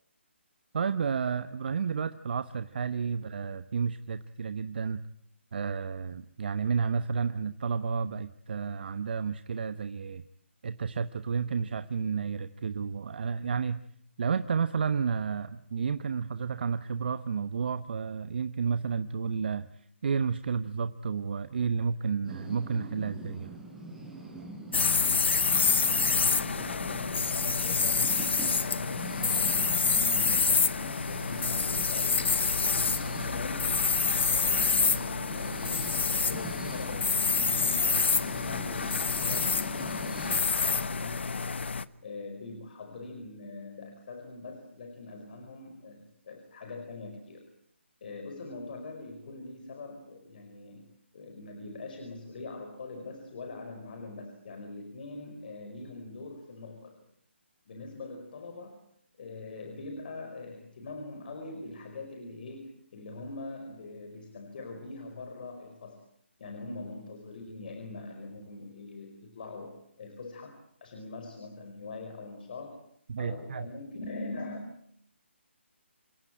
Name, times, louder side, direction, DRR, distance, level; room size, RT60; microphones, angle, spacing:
voice 1, 0.7-5.0 5.5-10.2 10.6-13.8 14.2-23.6 73.1-73.7, right 6 dB, 50° right, 11 dB, 1.1 m, -31 dB
sound 1, 22.2-40.4, right 2 dB, 5° right, 4.8 m, -43 dB
sound 2, 24.7-41.8, left 5 dB, 65° left, 1.1 m, -27 dB
voice 2, 25.8-29.7 30.0-33.7 34.2-41.3 42.0-47.5 48.0-50.8 51.1-57.0 57.6-58.9 59.2-66.0 66.4-72.8 73.2-74.7, left 3 dB, 45° left, 5 dB, 5.1 m, -43 dB
27.0 x 17.0 x 8.8 m, 0.66 s
figure-of-eight pair, 150°, 7 cm